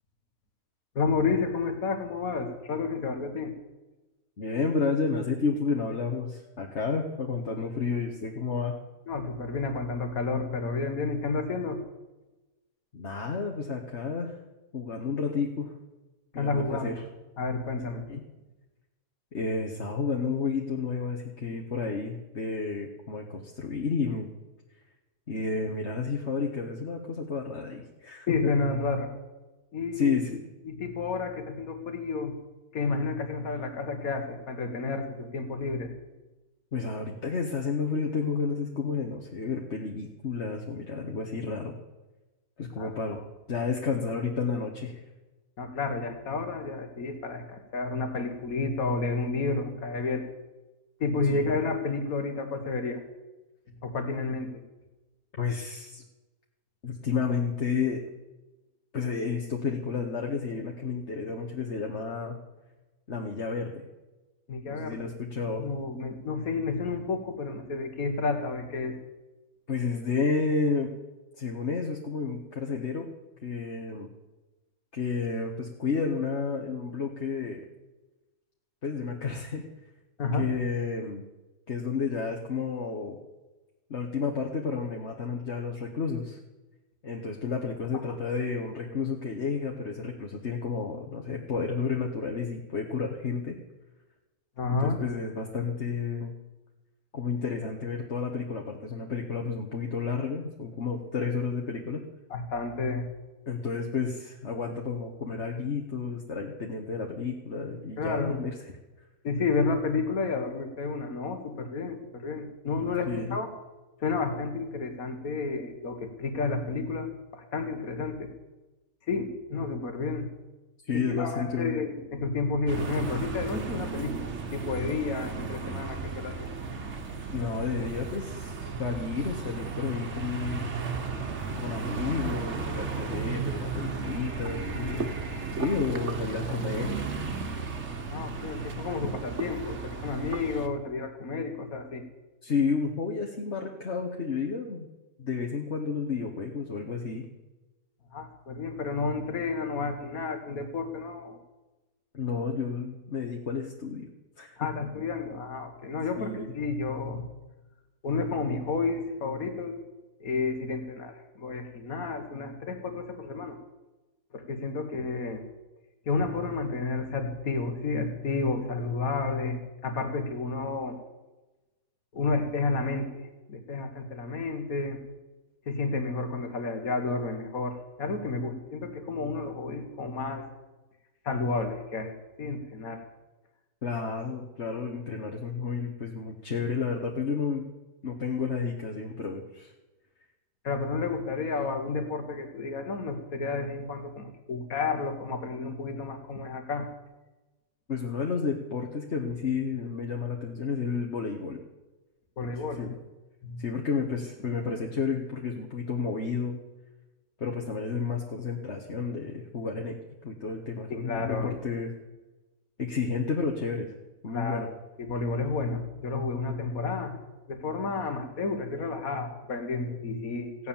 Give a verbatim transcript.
Hola Mauricio, ¿cómo estás? ¿Cómo vas? Rato sin saber de ti. Bien, Brian, hace tiempo que no hablamos. Acá, aguantando frío, ¿y usted cómo va? No, súper bien aguantando calor, pero bien, bien. ¿Y qué anda haciendo? Nada, pues acá, jugando un ratico, ¿Qué anda mirando qué hacer. jugando? A ver, cuéntame. Y, eh, estaba jugando un jueguito nuevo, así que por ahí, de como de construir y, y de mirar así fábricas, es una cosa toda rara ahí. Sí, suena raro. Y, Sí, sí. y tipo ahora que está haciendo frío, que me imagino que casi no sale de la casa, ¿qué hace para entretenerse en sus tiempos libres? Pues ahorita que está haciendo frío tengo ganas es como de, no sé, ver películas o mirar algo así raro. Pues como Ah, para ya descansar ahorita en la noche. no, claro, ya está ahora, ya sí, para descansar una peliculita o leer un libro, cae bien. Tipo, si llega a ver Sí. una película ahorita, ¿cuál se vería? ¿O cuál tiene en mente? Pues últimamente pues he visto películas largas y hay una que me interesa mucho que se llama La Milla Verde. Miguel No sé si la he Verde. escuchado. No, me- no sé, me suena un poco, pero no sé de qué trata o de qué es. Pues es de, según eso, es como de un carcelero que, que pues cuida en, una, en un bloque de, pues, de una cárcel Ajá. que, que es donde ya es como la última parte para donde matan ya a los reclusos. Entonces, pues la película se Ajá. trata de un recluso que llega, pero ese recluso tiene como, no sé, poderes sobrenaturales y puede curar gente. Entonces, Ajá. pues es bastante como interesante ver toda la película. Aparte, es una película pues un poquito larga, son como tres horas de película. Bastante. Entonces, pues aguanta como comer alguito, estar ahí pendiente de la película y ya Claro. dormirse. Sí, sí, ver la película y a dormirte una. No, súper bien, súper bien. No, no la he Sí, escuchado. Suena bastante interesante lo que explica de la película. Bastante interesante. Sí, no, súper bien. ¿Y sí, qué es más bastante bueno. hace en sus tiempos libres? Por ejemplo, ahorita de noche una película. Tiempo de día, entre semana, ¿qué suele hacer? No, debería pues salir o salir por ahí con, con amigos, salir de una pelicita. Sí, o salir a comer. Ah, ok, ok. Son como sus pasatiempos. Salir con amigos, salir a comer y cosas así. Sí, un hobby así marcado que yo diga, de vez en cuando los videojuegos o algo así. Ah, súper bien, pero no entrena, no va al gimnasio, un deporte, no. No, yo me dedico al estudio. Ah, está estudiando. Ah, ok. No, yo porque Sí, sí, yo, uno de como mis hobbies favoritos es ir a entrenar. Voy al gimnasio unas tres, cuatro veces por semana, porque siento que, que es una forma de mantenerse activo, ¿sí? Activo, saludable. Aparte de que uno, uno despeja la mente, despeja bastante la mente, se siente mejor cuando sale de allá, duerme mejor. Es algo que me gusta. Siento que es como uno de los hobbies como más saludables que hay, ¿sí? Entrenar. claro, claro, entrenar es un hobby pues muy chévere, la verdad pues yo no, no tengo la dedicación, pero pues, A la persona le gustaría o algún deporte que tú digas, no, me gustaría de vez en cuando como que jugarlo, como aprender un poquito más cómo es acá. pues uno de los deportes que a mí sí me llama la atención es el voleibol. Voleibol. Sí, sí, porque me, pues, pues me parece chévere porque es un poquito movido, pero pues también es más concentración de jugar en equipo y todo el tema. Es Sí, un claro, deporte exigente pero chévere, muy bueno. claro. Y voleibol es bueno. Yo lo jugué una temporada de forma amateur, así relajada, aprendiendo. Y sí,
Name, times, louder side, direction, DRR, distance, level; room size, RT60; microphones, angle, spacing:
voice 1, 1.0-3.5 9.1-11.8 16.3-16.9 17.4-18.0 28.3-29.2 29.7-30.2 30.6-32.3 32.7-35.9 42.8-42.9 45.6-50.2 51.0-53.0 53.8-54.5 64.5-65.0 65.6-69.0 80.2-80.5 88.1-88.2 94.6-95.0 102.3-103.0 108.0-108.4 109.2-113.5 114.0-118.3 119.1-120.3 120.9-126.5 138.1-142.0 148.1-151.4 154.6-157.2 158.0-159.8 160.2-163.6 164.3-165.5 166.1-171.0 172.1-175.0 175.7-180.5 181.2-183.0 190.6-196.9 202.4-202.8 203.4-203.6 210.9-211.5 214.3-214.7 215.0-217.1 217.5-220.7, left 4 dB, 65° left, 6 dB, 2.1 m, -31 dB
voice 2, 4.4-8.8 12.9-14.4 14.7-15.7 16.3-16.9 17.9-18.2 19.3-24.3 25.3-28.3 29.9-30.4 36.7-41.8 42.6-43.2 43.5-45.0 51.3-51.6 55.4-56.0 56.8-58.0 58.9-62.4 63.1-63.9 64.7-65.6 69.7-70.9 71.4-73.1 73.4-74.1 74.9-77.6 78.8-79.7 80.4-81.2 81.7-83.2 83.9-86.4 87.0-93.6 94.7-96.3 97.1-102.0 103.5-108.6 113.1-113.4 120.8-121.8 127.3-130.6 131.6-135.1 135.5-136.9 142.4-144.9 145.2-147.2 152.1-154.1 154.4-154.6 156.2-156.5 183.8-187.7 188.0-189.7 197.9-201.6 202.8-203.0 203.6-206.6 207.4-210.0 210.2-211.9 212.8-213.9 214.2-214.7, left 5 dB, 45° left, 2 dB, 1.6 m, -31 dB
sound 1, 122.7-140.7, right 4 dB, 45° right, 1.6 m, -34 dB
16.0 x 9.8 x 7.2 m, 1.1 s
omnidirectional pair, 1.7 m